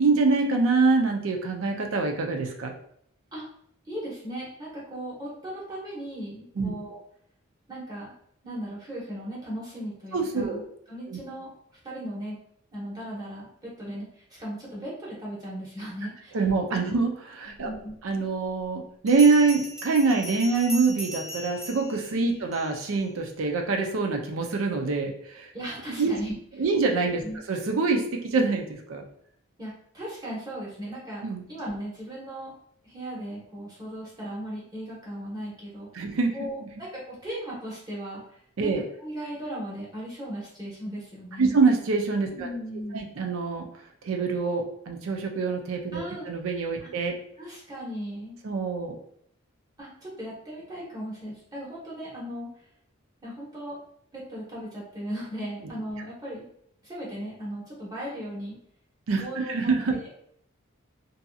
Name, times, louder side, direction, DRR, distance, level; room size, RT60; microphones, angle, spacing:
voice 1, 0.0-2.7 6.6-6.7 10.1-10.6 11.1-11.2 16.3-17.7 18.0-25.5 25.9-26.2 26.6-27.2 27.5-29.0 31.2-31.4 35.9-36.4 38.6-38.8 41.4-42.3 42.9-43.7 44.0-46.0 46.3-47.2 48.4-49.0 59.1-60.0, right 4 dB, 80° right, 2 dB, 0.5 m, -25 dB
voice 2, 3.8-7.0 7.7-8.1 8.4-11.5 11.8-12.4 12.7-16.3 17.6-18.0 22.2-22.4 25.5-26.3 26.6-26.7 27.2-27.4 29.6-31.2 31.5-32.5 32.8-36.1 36.3-38.7 39.0-41.6 42.3-43.0 45.9-46.3 46.8-46.9 47.4-48.4 49.8-52.5 53.2-53.8 54.1-56.4 56.8-58.6 59.2-59.5 59.9-60.1, equal, 20° right, -7 dB, 1.0 m, -37 dB
Bell, 19.1-23.0, equal, 5° right, 0.4 m, -39 dB
2.6 x 2.6 x 2.3 m, 0.68 s
head